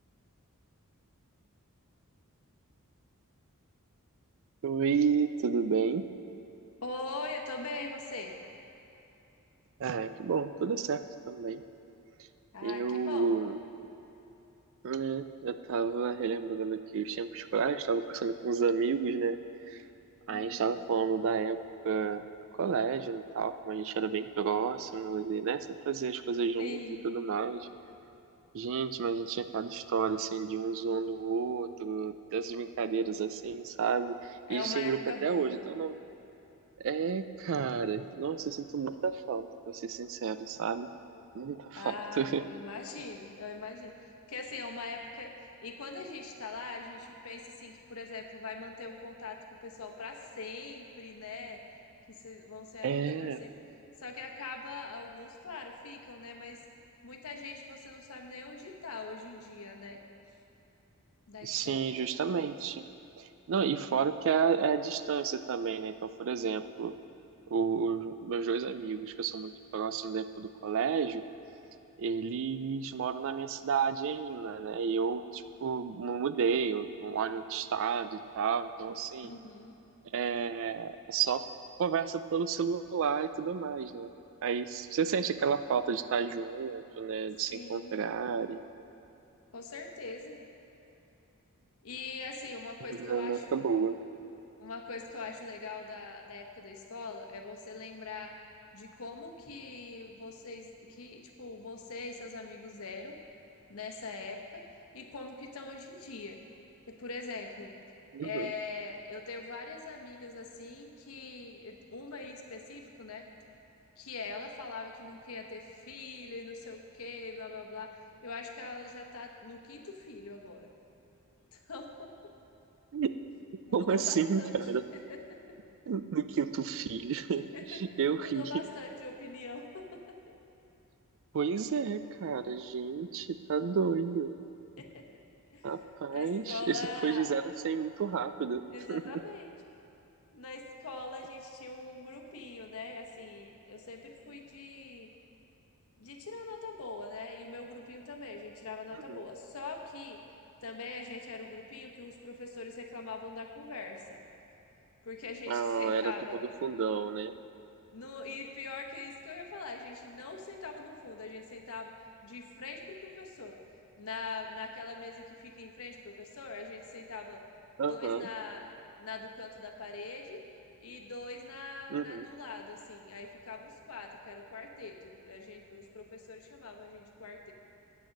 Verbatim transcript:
Oi, tudo bem? Oi, eu tô bem, e você? Ah, que bom, tudo certo também. Ah, que bom. Eu, né, eu tava relembrando aqui os tempos escolares, tava conversando com uns amigos, né? Aí a gente tava falando da época do colégio e tal, como a gente era bem próximos e, né, sempre fazia as coisas juntos e tudo Sim. mais. Gente, mas a gente tinha cada história, assim, de um zoando o outro, dessas brincadeiras assim, sabe? E a É gente o tem grupo até hoje, então maior não. É, cara, nossa, eu sinto muita falta, pra ser sincero, sabe? Muita falta. Ah, eu imagino, eu imagino. Porque assim, é uma época. E quando a gente tá lá, a gente pensa assim que, por exemplo, vai manter o contato com o pessoal pra sempre, né? Que se- vão ser amigos pra sempre. É, Só que acaba, alguns, claro, ficam, né? Mas muita gente você não sabe nem onde tá hoje em dia, né? Da sim, escola. justamente. Não, e fora que é a, é a distância também, né? Então, por exemplo, o- os meus dois amigos, que eu sou muito próximo da época do colégio, eles moram na minha cidade ainda, né? E eu, tipo, não mudei, eu moro em outro estado e tal. Então, assim, Uhum. é só conversa pelo celular e tudo mais, né? Aí você sente aquela falta de estar junto, né? De se Sim, encontrar. com certeza. E assim, uma coisa Mas que é eu uma época acho boa. Uma coisa que eu acho legal da, da época da escola é você lembrar de como que vocês, que, tipo, você e seus amigos eram nessa época e como que estão hoje em dia. E, por exemplo, Uhum. é, eu tenho várias amigas assim que, uma em específico, né? Que ela falava que não queria ter filho e não sei o que, blá blá blá. Eu acho que ela já tá no quinto filho agora. Então, Como mudou assim, bastante. cara? No quinto filho. Eu Mudou ri. bastante a opinião. Pois é, cara. Gente, tá doido. Na Rapaz, esse foi de zero a escola, cem muito rápido. exatamente. Na escola a gente tinha um grupinho, né? Assim, eu sempre fui de, de tirar nota boa, né? E o meu grupinho também, a gente tirava nota boa. Uhum. Só que também a gente era um grupinho que os professores reclamavam da conversa. Porque a gente Ah, era turma do sentava fundão, né? no, e pior que é isso que eu ia falar, a gente não sentava no fundo, a gente sentava de frente pro professor. Na, naquela mesa que fica em frente pro professor, a gente sentava dois Aham. na, na do canto da parede e dois na, na do Uhum. lado, assim. Aí ficava os quatro, que era o quarteto. A gente, os professores chamavam a gente de quarteto.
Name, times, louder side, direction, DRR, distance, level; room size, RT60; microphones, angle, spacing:
voice 1, 4.6-6.0 9.8-11.6 12.6-13.6 14.8-19.4 19.7-19.8 20.3-21.6 21.8-22.2 22.6-26.8 27.0-27.7 28.5-36.0 36.8-40.9 41.3-42.4 52.8-53.4 61.4-62.9 63.2-66.9 67.5-71.2 72.0-79.3 80.1-81.4 81.8-84.1 84.4-88.6 93.0-93.9 108.1-108.5 122.9-123.1 123.7-124.8 125.9-128.4 131.3-134.3 135.6-138.6 138.9-139.1 148.9-149.3 155.5-157.3 167.8-168.3 171.9-172.3, right 6 dB, 60° right, 12 dB, 0.4 m, -31 dB
voice 2, 6.8-8.3 12.5-13.4 20.3-20.7 26.6-27.0 34.5-35.6 41.8-45.3 45.6-51.6 52.1-53.5 54.0-56.6 57.0-60.0 61.3-62.0 79.2-79.8 87.5-88.0 89.5-90.4 91.8-93.9 94.6-98.4 98.7-103.2 103.7-104.6 104.9-106.4 106.9-107.7 108.2-113.3 114.0-117.9 118.2-120.7 121.5-122.1 123.7-124.6 125.1-125.6 127.3-127.8 128.2-130.4 134.8-135.0 135.5-135.7 136.1-137.3 138.7-139.5 140.3-145.1 146.0-150.2 150.6-154.2 155.0-156.4 157.9-161.9 162.2-163.6 164.0-167.4 167.8-168.7 169.0-170.5 170.8-177.5, left 3 dB, 70° left, 2 dB, 0.9 m, -42 dB
8.4 x 6.4 x 7.2 m, 2.9 s
head